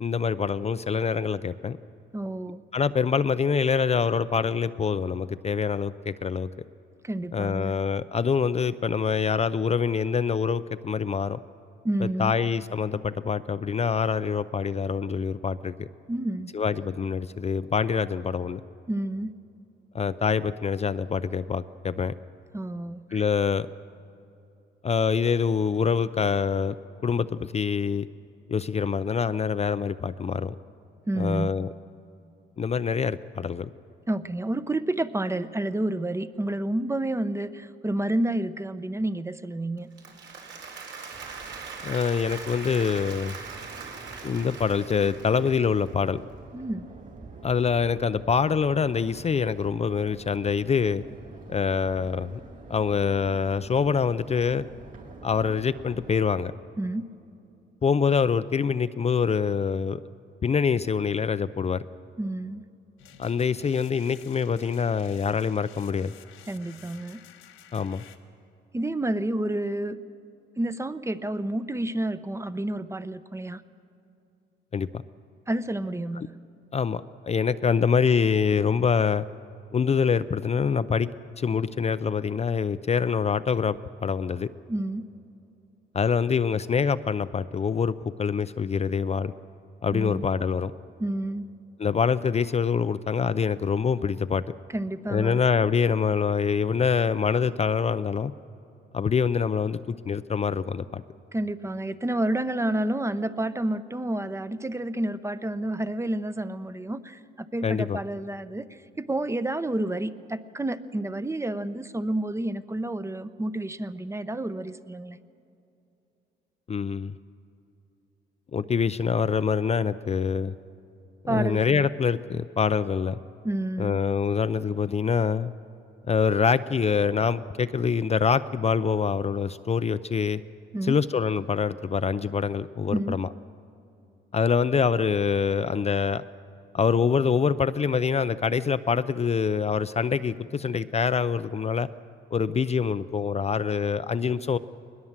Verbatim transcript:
இந்த மாரி பாடல்களும் சில நேரங்கள்ல கேட்பேன். ஓ! ஆனா பெரும்பாலும் பார்த்தீங்கன்னா, இளையராஜா அவரோட பாடல்களே போதும். நமக்கு தேவையான அளவுக்கு கேட்குற அளவுக்கு. ஆ கண்டிப்பாங்க. அதுவும் வந்து இப்ப நம்ம யாராவது உறவின் எந்தெந்த உறவுக்கு ஏத்த மாரி மாறும். இப்ப ம். தாய் சம்மந்தப்பட்ட பாட்டு அப்டின்னா, "ஆராரிரோ பாடிதாரோன்னு" சொல்லி ஒரு பாட்டு இருக்கு. ம். சிவாஜி பத்மன் நடிச்சது. பாண்டியராஜன் படம் ஒண்ணு. ம். அ தாய பத்தி நெனச்சா அந்த பாட்டு கேட்பா கேட்பேன். ஓ! இல்ல அ இதே இது உ- உறவு க குடும்பத்த பத்தி யோசிக்கிற மாரி இருந்ததுன்னா, அந்நேரம் வேற மாரி பாட்டு மாறும். ஆ ம். இந்த மாரி நெறையா இருக்கு பாடல்கள். ஓகேங்க. ஒரு குறிப்பிட்ட பாடல் அல்லது ஒரு வரி உங்கள ரொம்பவே வந்து ஒரு மருந்தா இருக்கு அப்டின்னா, நீங்க எத சொல்லுவீங்க? அ எனக்கு வந்து இந்த பாடல் ச தளபதியில உள்ள பாடல். ம். அதில எனக்கு அந்த பாடல விட அந்த இசை எனக்கு ரொம்ப மெருகுச்சு. அந்த இது அ அவங்க சோபனா வந்துட்டு அவர ரிஜெக்ட் பண்ணிட்டு போயிருவாங்க. ம். போம்போது அவர் ஒரு திரும்பி நிக்கும்போது ஒரு பின்னணி இசை ஒண்ணு இளையராஜா போடுவாரு. ம். அந்த இசை வந்து இன்னைக்குமே பார்த்தீங்கன்னா, யாராலயும் மறக்க முடியாது. கண்டிப்பாங்க. ஆமா. இதே மாதிரி ஒரு இந்த சாங் கேட்டா ஒரு மோட்டிவேஷனா இருக்கும் அப்டின்னு ஒரு பாடல் இருக்கும் இல்லையா? கண்டிப்பா. அது சொல்ல முடியுமா? ஆமா. எனக்கு அந்த மாரி ரொம்ப உந்துதல ஏற்படுத்துனது நான் படிச்சு முடிச்ச நேரத்தில பார்த்தீங்கன்னா, சேரனோட ஆட்டோகிராஃப் படம் வந்தது. ம். அதில வந்து இவங்க சினேகா பாடுன பாட்டு, "ஒவ்வொரு பூக்களுமே சொல்கிறதே வாழ்" அப்படின்னு ஒரு ம். பாடல் வரும். ம். அந்த பாடலுக்கு தேசிய விருது கூட குடுத்தாங்க. அது எனக்கு ரொம்பவும் பிடித்த பாட்டு. அது கண்டிப்பாங்க. என்னன்னா, அப்படியே நம்மள என்ன மனது தளர்வா இருந்தாலும், அப்படியே வந்து நம்மள வந்து தூக்கி நிறுத்துற மாரி இருக்கும் அந்த பாட்டு. கண்டிப்பாங்க. எத்தன வருடங்கள் ஆனாலும் அந்த பாட்ட மட்டும் அத அடிச்சுக்கிறதுக்கு இன்னொரு பாட்டு வந்து வரவே இல்லன்னு தான் சொல்ல முடியும். அப்பேற்பட்ட கண்டிப்பா. பாடல் தான் அது. இப்போ ஏதாவது ஒரு வரி டக்குன்னு இந்த வரிய வந்து சொல்லும்போது எனக்குள்ள ஒரு மோட்டிவேஷன் அப்டின்னா, ஏதாவது ஒரு வரி சொல்லுங்களேன்? ம். மோட்டிவேஷனா வர்ற மாரினா எனக்கு அ நெறைய பாடல்கள்ல. இடத்துல இருக்கு பாடல்கள்ல. அ ம். உதாரணத்துக்கு பார்த்தீங்கன்னா, அ ராக்கி அஹ் நான் கேட்கறது இந்த ராக்கி பால்போவா அவரோட ஸ்டோரிய வச்சு ம். சில்வர் ஸ்டோரன் படம் எடுத்திருப்பாரு. ஐந்து படங்கள் ஒவ்வொரு ம். படமா. அதில வந்து அவரு அந்த அவர் ஒவ்வொரு ஒவ்வொரு படத்துலயும் பார்த்தீங்கன்னா, அந்த கடைசியில படத்துக்கு அவர் சண்டைக்கு குத்து சண்டைக்கு தயாராகுறதுக்கு முன்னால ஒரு பிஜிஎம் ஒண்ணு போகும். ஒரு ஆறு ஐந்து நிமிஷம்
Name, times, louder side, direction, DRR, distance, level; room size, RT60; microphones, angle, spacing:
voice 1, 0.0-1.8 2.7-6.5 7.3-11.4 12.0-15.9 16.5-18.6 19.9-22.1 23.1-23.7 24.8-26.8 27.0-28.1 28.5-30.5 31.2-31.7 32.6-33.7 41.8-43.4 44.2-46.2 47.4-51.0 51.5-52.4 52.7-54.6 55.2-56.5 57.8-60.0 60.4-61.9 63.2-66.1 67.7-68.0 74.7-74.9 76.2-76.3 76.7-79.3 79.7-81.1 81.4-84.5 85.9-89.3 89.8-90.7 91.8-94.4 95.1-98.3 98.9-101.0 107.6-108.0 116.7-117.1 118.5-120.5 121.3-123.2 123.8-125.5 126.1-130.4 130.8-133.3 134.3-136.2 136.7-141.9 142.3-144.6, left 6 dB, 35° left, 13 dB, 0.5 m, -25 dB
voice 2, 2.1-2.6 7.0-7.7 11.8-12.3 16.1-16.5 18.9-19.3 22.5-23.2 31.1-31.5 34.1-39.9 46.5-46.9 56.8-57.1 62.2-62.6 66.5-67.2 68.7-70.0 70.6-73.6 75.5-76.3 84.7-85.0 89.9-90.3 91.0-91.5 94.7-95.4 101.3-115.2 121.3-121.9 123.4-124.0 130.7-131.0 132.9-133.2, right 1 dB, 15° right, 13 dB, 0.8 m, -29 dB
Applause, 39.8-46.0, right 5 dB, 65° right, 4.2 m, -41 dB
Crowd, 41.1-56.3, right 3 dB, 40° right, 2.9 m, -47 dB
sound 1, 63.0-68.2, left 9 dB, 90° left, 1.4 m, -51 dB
20.5 x 20.0 x 7.4 m, 2.7 s
cardioid pair, 90°, 20 cm